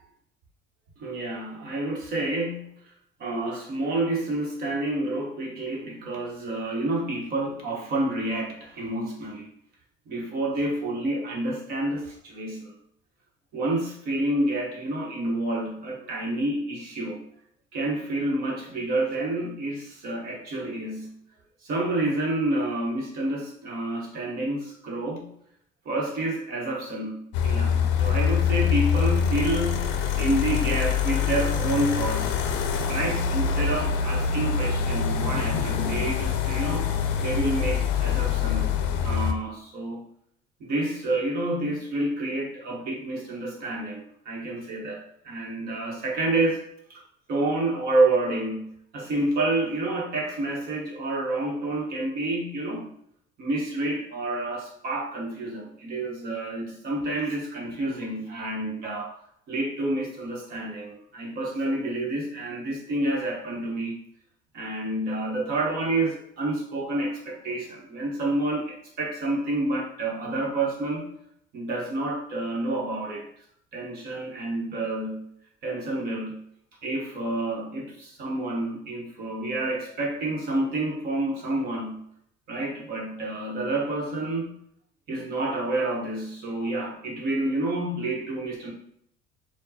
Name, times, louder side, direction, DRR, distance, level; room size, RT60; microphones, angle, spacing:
voice 1, 1.0-2.7 3.2-9.5 10.1-12.8 13.5-17.2 17.7-21.2 21.6-25.3 25.8-29.8 30.2-32.5 32.9-36.9 37.2-38.7 39.0-40.0 40.6-46.6 46.9-47.0 47.3-52.9 53.4-59.2 59.5-64.0 64.5-71.1 71.5-73.3 73.7-75.3 75.6-76.4 76.8-82.0 82.5-84.5 85.1-88.7, right 2 dB, 45° right, -1 dB, 1.1 m, -29 dB
sound 1, 27.3-39.3, left 7 dB, 60° left, 0.5 m, -25 dB
4.7 x 2.3 x 4.1 m, 0.70 s
cardioid pair, 180°, 21 cm